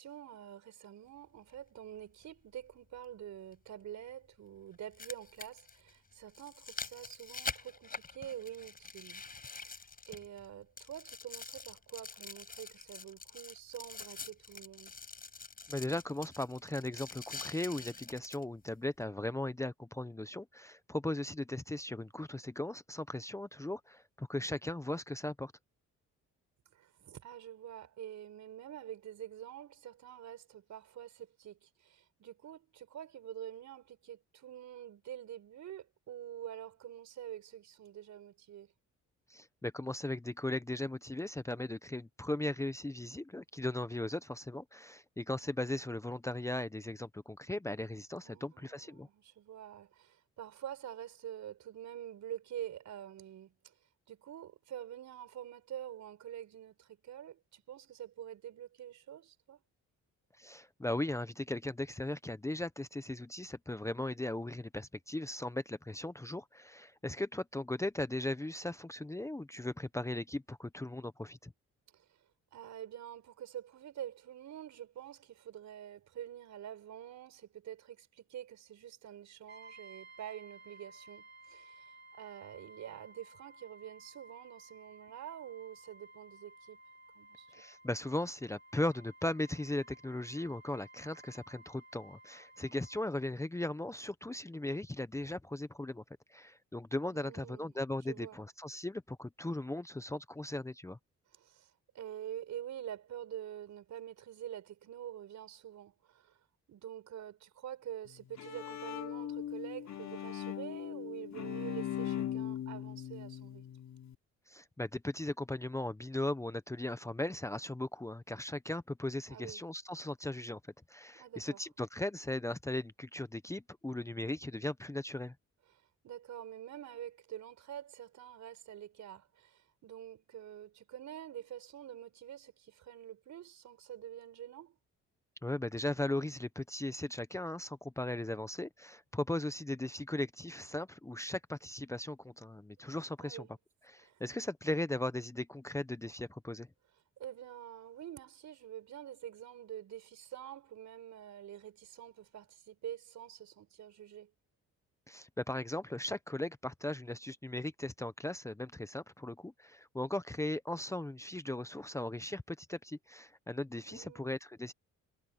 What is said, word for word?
Euh, récemment, en fait, dans mon équipe, dès qu'on parle de tablettes ou d'appli en classe, certains trouvent ça souvent trop compliqué ou inutile. Et euh, toi, tu commencerais par quoi pour montrer que ça vaut le coup sans braquer tout le monde? Bah déjà, commence par montrer un exemple concret où une application ou une tablette a vraiment aidé à comprendre une notion. Propose aussi de tester sur une courte séquence, sans pression, hein, toujours, pour que chacun voit ce que ça apporte. Ah, je vois. Et mais même avec des exemples, certains restent parfois sceptiques. Du coup, tu crois qu'il vaudrait mieux impliquer tout le monde dès le début ou alors commencer avec ceux qui sont déjà motivés? Bah, commencer avec des collègues déjà motivés, ça permet de créer une première réussite visible, hein, qui donne envie aux autres forcément. Et quand c'est basé sur le volontariat et des exemples concrets, bah, les résistances, elles tombent plus facilement. Ah, je vois. Parfois, ça reste euh, tout de même bloqué. Euh, du coup, faire venir un formateur ou un collègue d'une autre école, tu penses que ça pourrait débloquer les choses, toi? Bah oui, hein, inviter quelqu'un d'extérieur qui a déjà testé ces outils, ça peut vraiment aider à ouvrir les perspectives sans mettre la pression toujours. Est-ce que toi, de ton côté, tu as déjà vu ça fonctionner ou tu veux préparer l'équipe pour que tout le monde en profite? Ah, eh bien, pour que ça profite à tout le monde, je pense qu'il faudrait prévenir à l'avance et peut-être expliquer que c'est juste un échange et pas une obligation. Euh, il y a des freins qui reviennent souvent dans ces moments-là ou ça dépend des équipes, qu'en penses-tu? Bah souvent, c'est la peur de ne pas maîtriser la technologie ou encore la crainte que ça prenne trop de temps, hein. Ces questions, elles reviennent régulièrement, surtout si le numérique, il a déjà posé problème en fait. Donc demande à l'intervenant Hmm, je d'aborder des vois. points sensibles pour que tout le monde se sente concerné, tu vois. Et, et oui, la peur de ne pas maîtriser la techno revient souvent. Donc, euh, tu crois que ces petits accompagnements entre collègues peuvent rassurer ou il vaut mieux laisser chacun avancer à son rythme? Bah, des petits accompagnements en binôme ou en atelier informel, ça rassure beaucoup, hein, car chacun peut poser ses Ah oui, questions sans se sentir jugé en fait. ah Et ce type d'accord. d'entraide, ça aide à installer une culture d'équipe où le numérique devient plus naturel. D'accord, mais même avec de l'entraide, certains restent à l'écart. Donc, euh, tu connais des façons de motiver ceux qui freinent le plus sans que ça devienne gênant? Ouais, bah déjà valorise les petits essais de chacun, hein, sans comparer les avancées. Propose aussi des défis collectifs simples où chaque participation compte, hein, mais toujours sans Ah pression oui. par contre. Est-ce que ça te plairait d'avoir des idées concrètes de défis à proposer? Eh bien, oui, merci. Je veux bien des exemples de défis simples où même euh, les réticents peuvent participer sans se sentir jugés. Bah, par exemple, chaque collègue partage une astuce numérique testée en classe, euh, même très simple pour le coup, ou encore créer ensemble une fiche de ressources à enrichir petit à petit. Un autre défi, ça pourrait être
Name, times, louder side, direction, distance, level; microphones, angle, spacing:
voice 1, 0.0-9.2 10.1-14.9 26.7-38.7 48.2-53.7 54.1-59.6 71.9-72.0 72.5-86.8 87.1-87.5 97.1-97.7 98.1-98.4 101.4-106.3 106.7-113.6 119.3-119.6 121.2-121.6 126.0-134.8 143.2-143.5 144.0-144.2 147.2-154.3 163.9-164.3, right 10 dB, 70° right, 5.9 m, -47 dB
sound 1, 1.5-1.6 3.5-3.6 4.7-10.5 10.8-18.4 19.0-19.1, left 4 dB, 30° left, 6.7 m, -45 dB
voice 2, 15.7-25.5 39.3-49.1 60.4-71.5 87.5-96.0 96.3-101.0 114.5-120.6 120.9-125.3 135.4-143.5 143.9-146.7 155.1-164.7, left 1 dB, 10° left, 0.8 m, -38 dB
Brass instrument, 79.5-93.1, right 2 dB, 35° right, 3.6 m, -56 dB
Bowed string instrument, 108.1-114.1, left 11 dB, 65° left, 3.2 m, -40 dB
cardioid pair, 90°, 30 cm